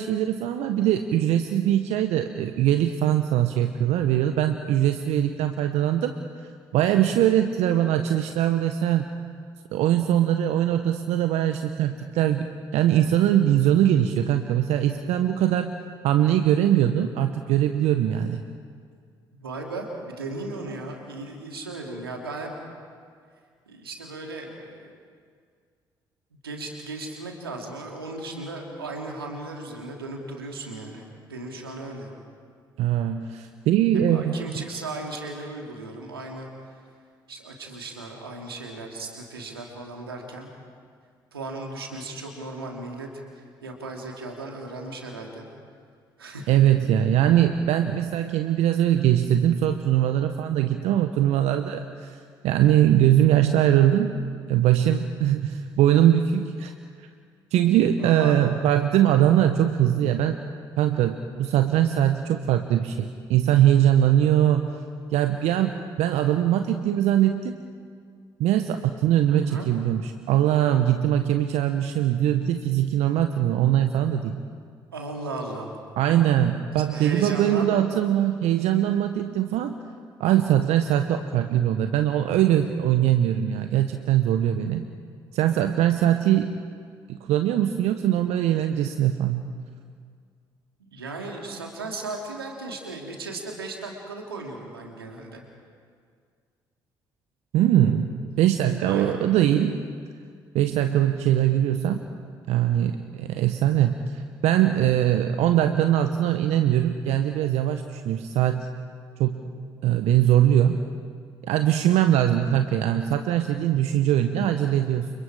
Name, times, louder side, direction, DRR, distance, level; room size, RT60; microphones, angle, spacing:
voice 1, 0.0-6.1 6.7-9.1 9.7-15.7 16.0-18.4 32.8-34.4 46.5-54.2 54.5-56.7 57.5-60.4 60.8-64.7 65.1-65.7 66.0-67.5 68.4-74.3 76.0-79.7 80.2-84.8 85.3-86.5 87.1-89.4 97.5-98.1 98.4-99.8 100.5-102.0 102.5-108.7 109.2-109.4 109.8-110.8 111.4-115.1, right 11 dB, 65° right, 7 dB, 1.2 m, -21 dB
voice 2, 19.3-22.5 23.7-24.9 26.4-32.1 34.1-36.5 37.3-40.5 41.3-43.1 43.6-45.5 46.2-46.5 58.0-58.4 69.3-69.7 74.9-75.7 76.9-77.7 90.8-95.4 98.8-99.2, right 2 dB, 90° right, 1 dB, 3.0 m, -36 dB
30.0 x 26.5 x 5.1 m, 2.1 s
figure-of-eight pair, 45°, 12 cm